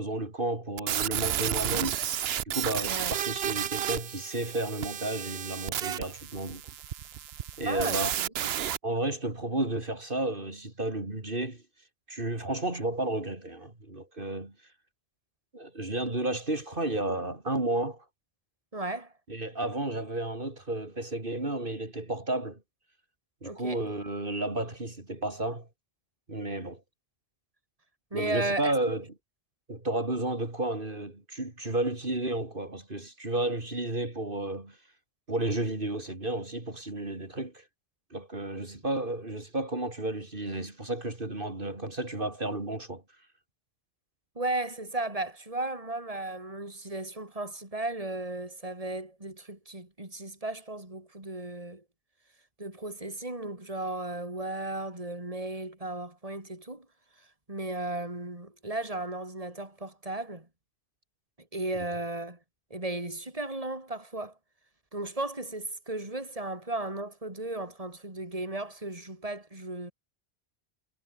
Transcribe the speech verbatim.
faisons le camp pour euh, le monter moi-même. Du coup, bah, je suis parti chez quelqu'un qui sait faire le montage et il me l'a monté gratuitement. Du coup. Et Ah euh, ouais, bah, OK. en vrai, je te propose de faire ça euh, si tu as le budget. Tu, franchement, tu vas pas le regretter, hein. Donc, euh, je viens de l'acheter, je crois, il y a un mois. Ouais, Et avant, j'avais un autre euh, P C gamer, mais il était portable. Du coup, OK. euh, la batterie, c'était pas ça. Mais bon. Donc, Mais je sais heu, pas, est-ce euh, tu auras besoin de quoi? euh, tu, tu vas l'utiliser en quoi? Parce que si tu vas l'utiliser pour, euh, pour les jeux vidéo, c'est bien aussi, pour simuler des trucs. Donc, euh, je sais pas, euh, je sais pas comment tu vas l'utiliser. C'est pour ça que je te demande, euh, comme ça, tu vas faire le bon choix. ouais, c'est ça. Bah, tu vois, moi, ma mon utilisation principale, heu, ça va être des trucs qui utilisent pas, je pense, beaucoup de de processing, donc genre, heu, Word, heu, Mail, PowerPoint et tout. Mais hem, là, j'ai un ordinateur portable et Ok. heu et ben il est super lent parfois. Donc je pense que c'est ce que je veux, c'est un peu un entre deux entre un truc de gamer parce que je joue pas je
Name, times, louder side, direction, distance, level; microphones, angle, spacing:
voice 1, 0.0-2.0 2.5-6.6 7.6-8.1 8.8-11.6 12.1-14.5 15.5-18.0 19.3-22.6 23.4-25.7 26.3-26.8 28.1-29.0 29.7-34.8 35.3-37.6 38.1-43.0, right 2 dB, 55° right, 4.0 m, -32 dB
sound 1, 0.8-8.8, right 10 dB, 75° right, 0.9 m, -32 dB
voice 2, 2.8-3.1 7.7-8.3 18.7-19.1 23.4-23.8 28.1-28.7 44.4-51.8 52.6-56.9 57.5-60.5 61.5-62.4 62.7-64.3 64.9-69.9, right 2 dB, 35° right, 4.3 m, -35 dB
omnidirectional pair, 1.1 m